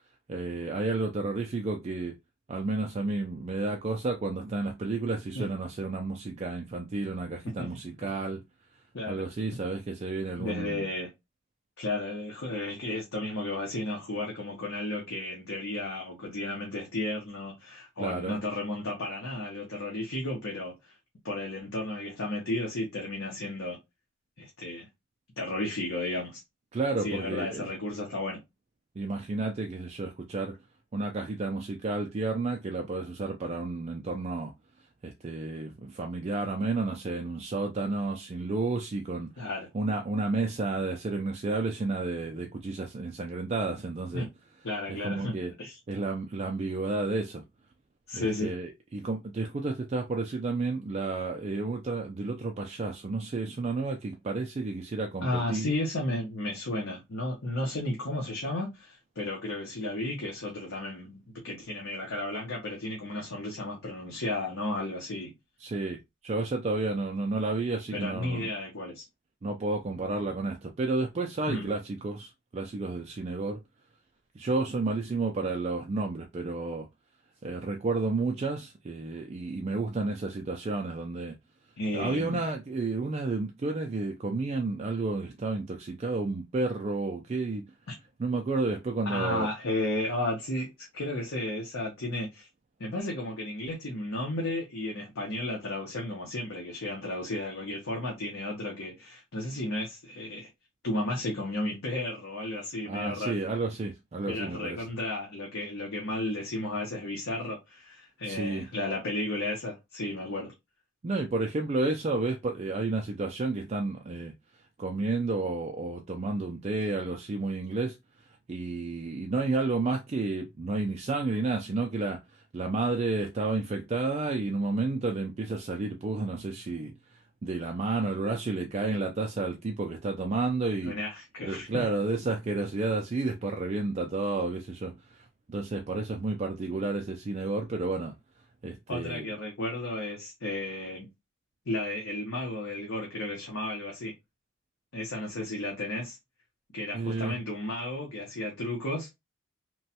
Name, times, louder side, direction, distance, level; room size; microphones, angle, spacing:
voice 1, 0.3-2.1 2.5-8.4 9.1-10.8 18.0-18.4 26.7-27.7 29.0-30.5 30.9-34.5 35.0-39.4 39.7-44.3 44.9-45.5 45.9-47.4 48.1-55.7 65.6-68.5 69.4-73.6 74.3-76.9 77.4-81.4 81.9-87.6 88.2-89.5 102.9-104.8 108.3-108.7 111.0-114.3 114.8-118.0 118.3-130.9 131.4-138.1 138.6-139.3 146.9-147.4, right 3 dB, 30° right, 0.3 m, -31 dB
voice 2, 10.4-11.1 11.8-20.9 21.2-23.8 24.4-24.9 25.4-26.4 27.0-28.4 39.4-39.7 44.1-44.3 44.6-45.8 48.1-48.5 55.2-65.3 67.9-69.0 71.5-71.7 81.8-82.4 89.1-92.5 92.8-100.5 100.8-103.4 104.3-110.5 130.8-131.9 138.9-141.1 141.7-144.1 144.9-146.2 146.7-149.1, left 1 dB, 90° left, 0.8 m, -33 dB
3.0 x 2.2 x 2.7 m
head